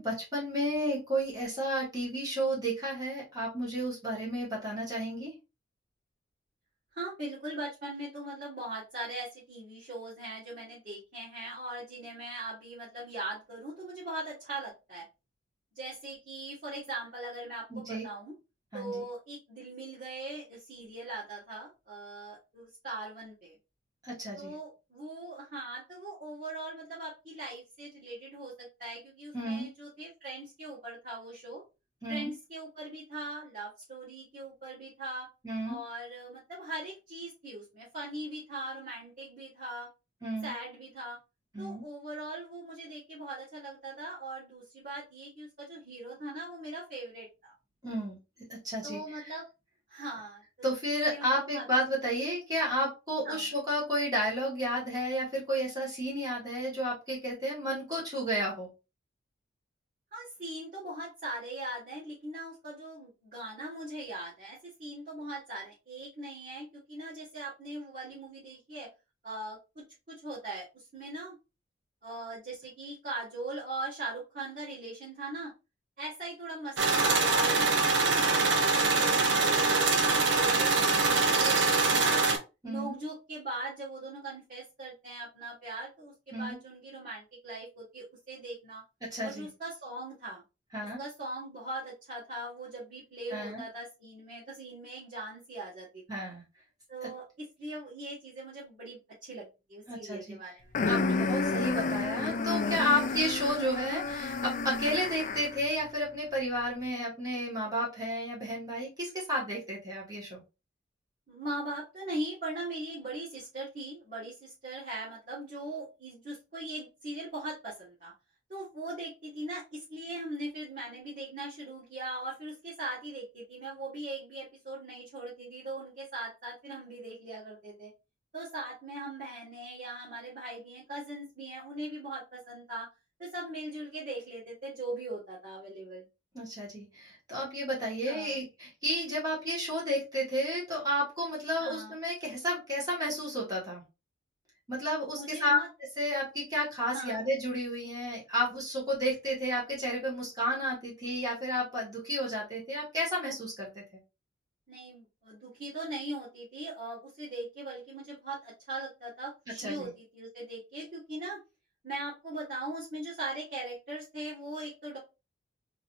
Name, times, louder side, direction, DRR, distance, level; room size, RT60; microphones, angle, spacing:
voice 1, 0.0-5.3 17.7-18.1 18.7-19.0 24.0-24.5 29.3-29.7 32.0-32.3 35.4-35.8 40.2-40.5 41.5-41.8 47.8-48.2 48.5-49.0 50.6-58.7 80.5-81.0 82.6-83.0 86.3-86.6 89.1-89.5 90.7-91.0 93.3-93.6 96.1-96.4 97.0-97.1 99.9-100.4 100.8-110.4 136.3-143.8 144.7-145.6 146.0-153.7 159.6-159.9, equal, 20° right, -4 dB, 1.7 m, -32 dB
voice 2, 6.9-15.0 15.8-18.3 18.7-23.5 24.4-31.6 32.1-35.3 35.7-39.9 40.4-41.2 41.6-47.5 48.8-49.5 49.9-50.7 51.1-51.6 53.2-53.6 60.1-68.9 69.2-71.4 72.0-75.5 76.0-78.4 78.7-82.3 82.7-88.8 89.2-90.4 91.0-96.0 96.9-100.7 103.6-103.9 111.3-118.1 118.5-127.9 128.3-132.9 133.2-136.0 138.1-138.4 141.6-141.9 145.1-145.7 146.9-147.3 154.7-161.4 161.8-165.0, right 2 dB, 45° right, -8 dB, 1.8 m, -40 dB
sound 1, 76.8-82.4, right 3 dB, 75° right, 0.9 m, -24 dB
sound 2, 100.7-105.6, left 3 dB, 40° left, 0.4 m, -31 dB
3.9 x 3.0 x 2.7 m, 0.27 s
head